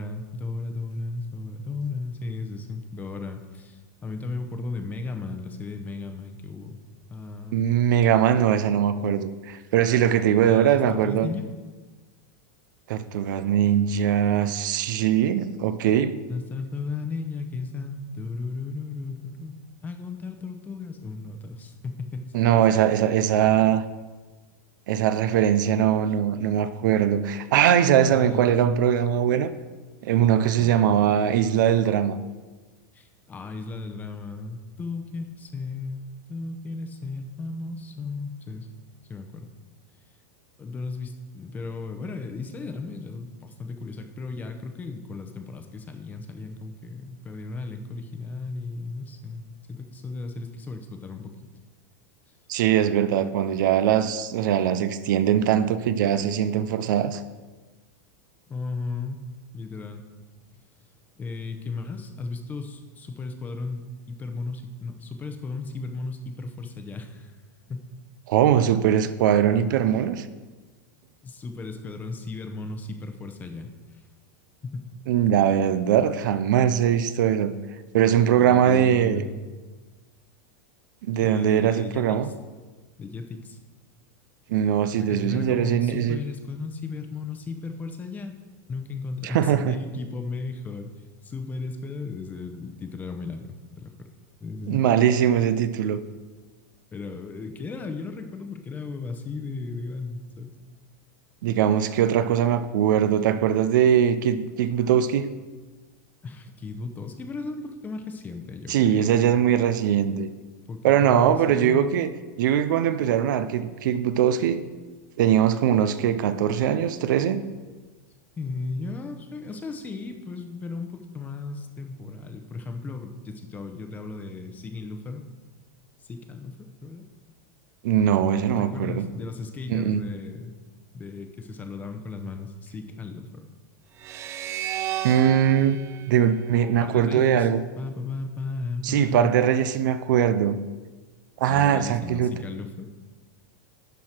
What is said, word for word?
Dora, Dora, sobre Dora. Sí, sí, sí, Dora. A mí también me acuerdo de Mega Man, la serie de Mega Man que hubo. Ah, Mega Man, no, esa no me acuerdo. Pero sí, lo que te digo de ahora, ¿las me Tortugas acuerdo. Ninja? Tortugas Ninja, sí, ok. Las Tortugas Ninja que están. Tururururururu, a contar tortugas. Uno, dos. Sí, No, sí, esa, esa, esa, esa referencia no, no, no me acuerdo. Ay, ¿sabes también cuál era un programa bueno? Eh, Uno que se llamaba Isla del Drama. Ah, Isla del Drama. Tú quieres ser, tú quieres ser famoso. Sí, sí, sí me acuerdo. No lo has visto, pero bueno, Isla del Drama era bastante curiosa, pero ya creo que con las temporadas que salían, salían como que perdieron el elenco original y no sé. Siento que son de las series que sobreexplotaron un poquito. Sí, es verdad, cuando ya las, o sea, las extienden tanto que ya se sienten forzadas. Ajá, literal. Eh, ¿qué más? ¿Has visto Super Escuadrón Hipermonos? No, Super Escuadrón Cibermonos Hiperfuerza ya. ¿Cómo? ¿Super Escuadrón Hipermonos? Super Escuadrón Cibermonos Hiperfuerza ya. La verdad, jamás he visto eso. Pero es un programa de... No, ¿De dónde era de ese programa? Jetix. De Jetix. No, si te soy Era sincero, ese, como Super ese- Escuadrón Cibermonos Hiperfuerza ya. Nunca encontrarás un equipo mejor. Super Escuadrón. El título era muy largo, te lo juro. Sí, sí, sí. malísimo ese título. Pero, eh, ¿qué era? Yo no recuerdo porque era así de, de grande, ¿sabes? Digamos que otra cosa me acuerdo. ¿Te acuerdas de Kik Kik Butowski? Kid Butowski, pero es un poquito más reciente, yo Sí, creo. esa ya es muy reciente. Un Pero poquito más no, pero yo digo reciente. que, yo digo que cuando empezaron a dar Kik Kik Butowski, teníamos como unos que catorce años, trece. Eh, yo, sí, o sea, sí, pues, pero un poquito más temporal. Por ejemplo, yo, si te, yo te hablo de Sig y Luther. Sig and Luther, ¿verdad? No, eso ¿No no te me acuerdo. acuerdas? De los Mm, skaters mm. de, de que se saludaban con las manos. Sig and Luther. Mm, de- me, me Par de acuerdo de Reyes. algo. Pa, pa, pa, para, Sí, Par de pa. Reyes sí me acuerdo. Ah, ¿Sabes? ¿Saque No, Sig and Luther.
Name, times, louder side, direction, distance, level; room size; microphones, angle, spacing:
voice 1, 0.0-6.8 7.1-7.7 10.4-11.5 16.3-19.6 19.8-22.7 28.0-28.8 30.6-31.0 32.9-38.7 39.1-39.5 40.6-49.4 49.7-51.3 58.5-59.2 59.5-60.0 61.2-67.3 67.7-67.9 71.2-73.7 74.6-74.9 78.4-79.4 81.2-82.3 83.0-83.6 85.0-88.4 88.7-90.9 91.2-94.1 94.4-94.8 96.9-100.5 106.2-109.2 110.7-111.9 118.4-125.2 126.0-127.1 128.5-130.5 130.9-133.5 136.5-137.5 137.8-139.4 141.5-142.9, left 3 dB, 15° left, 0.7 m, -35 dB
voice 2, 7.5-11.3 12.9-16.2 22.3-23.9 24.9-29.5 30.0-32.2 52.5-57.2 68.3-70.3 75.1-77.6 77.9-79.2 81.1-82.3 84.5-86.2 89.2-89.7 94.7-96.0 101.4-105.3 108.7-110.3 110.8-112.1 112.4-114.6 115.2-117.5 127.8-129.1 129.7-130.0 135.0-135.8 136.1-137.6 138.8-140.6 141.4-142.3, right 9 dB, 75° right, 0.5 m, -21 dB
sound 1, 134.0-137.3, right 12 dB, 25° right, 0.4 m, -34 dB
11.5 x 4.8 x 4.5 m
supercardioid pair, 150°, 10 cm